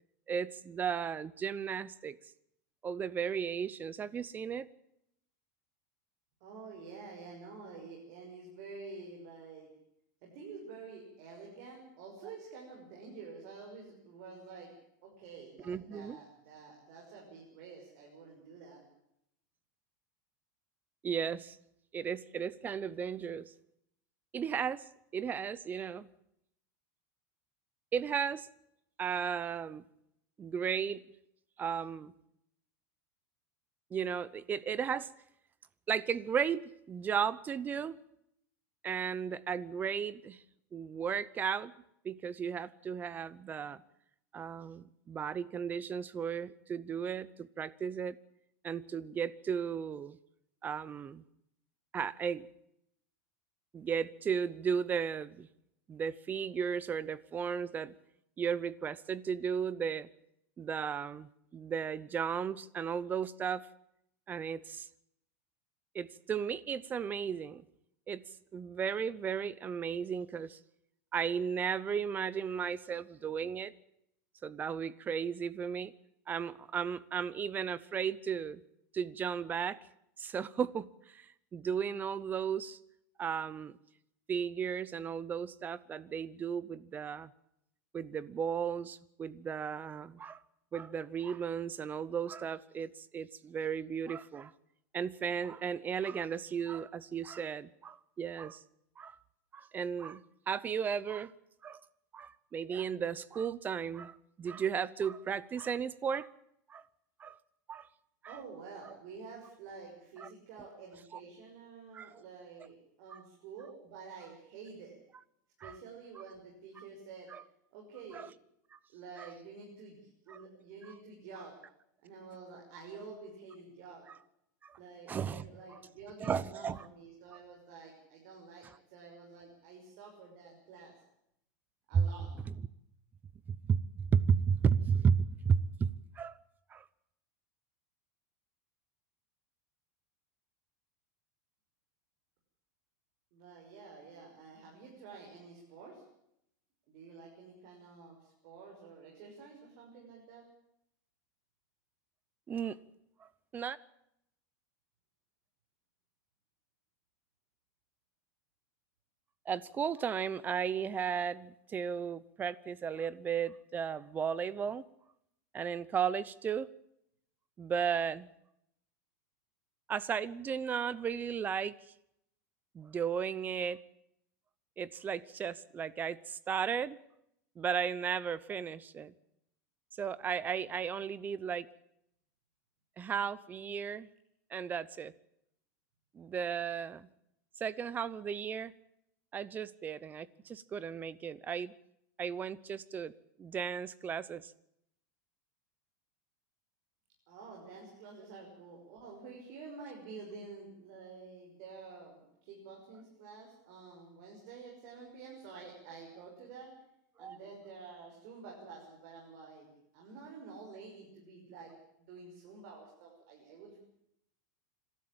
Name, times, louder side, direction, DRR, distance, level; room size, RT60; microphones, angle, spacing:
voice 1, 0.3-2.2 2.8-4.7 15.6-16.2 21.0-21.6 21.9-23.5 24.3-26.1 27.9-28.5 29.0-29.8 30.4-31.1 31.6-32.1 33.9-35.1 35.9-38.0 38.8-40.4 40.7-41.7 42.0-43.8 44.3-48.2 48.6-50.2 50.6-51.2 51.9-52.5 53.7-55.5 55.9-57.9 58.4-60.1 60.6-63.7 64.3-64.9 65.9-67.6 68.1-68.2 68.5-70.6 71.1-73.7 74.4-75.9 76.3-78.6 78.9-79.8 80.2-82.8 83.2-83.7 84.3-87.3 87.9-90.4 90.7-94.5 94.9-98.6 99.0-99.2 99.5-101.3 101.6-101.8 102.1-106.3 106.7-106.8 107.2-107.4 107.7-107.9 108.2-108.4 110.2-110.3 111.1-111.2 111.9-112.2 113.1-113.2 115.6-115.8 116.8-116.9 117.3-117.4 118.1-118.3 118.7-118.8 119.2-119.3 120.3-120.4 124.6-124.8 125.1-125.5 126.2-126.8 131.9-132.1 132.5-132.6 133.7-136.4 136.7-136.8 152.5-152.8 153.2-153.8 159.5-164.8 165.5-166.7 167.6-168.3 169.9-171.7 172.7-173.8 174.8-177.0 177.6-179.1 180.0-181.7 183.0-184.1 184.5-185.1 186.1-187.1 187.6-188.7 189.3-191.7 192.2-193.1 193.4-194.5 207.2-207.4, right 7 dB, 20° right, 19 dB, 0.7 m, -35 dB
voice 2, 6.4-9.7 10.2-14.7 15.0-18.8 108.3-115.0 115.6-117.3 117.7-118.3 118.9-121.5 122.0-124.0 124.8-130.9 131.9-132.3 143.3-146.0 146.9-150.4 197.3-206.7 207.2-209.7 209.9-211.7 212.1-213.8, right 4 dB, 55° right, -1 dB, 6.2 m, -49 dB
27.0 x 13.0 x 8.8 m, 0.77 s
supercardioid pair, 155°, 10 cm